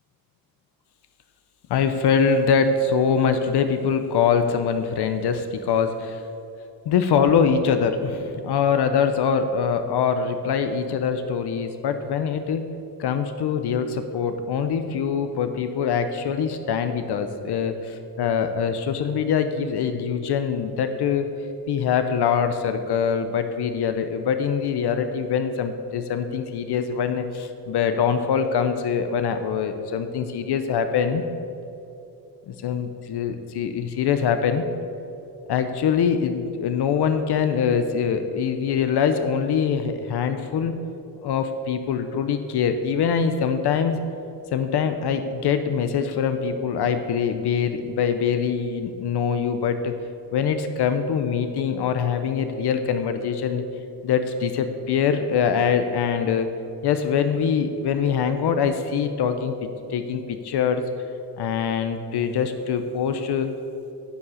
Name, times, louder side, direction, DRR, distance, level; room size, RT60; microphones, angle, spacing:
voice 1, 1.7-6.2 6.9-12.6 13.0-21.3 21.7-31.2 32.5-34.6 35.5-40.7 41.2-43.9 44.5-49.9 50.3-53.6 54.0-56.5 56.8-59.5 59.9-60.8 61.4-63.5, left 6 dB, 70° left, 8 dB, 0.8 m, -23 dB
10.5 x 7.3 x 6.5 m, 2.8 s
wide cardioid pair, 160°, 40 cm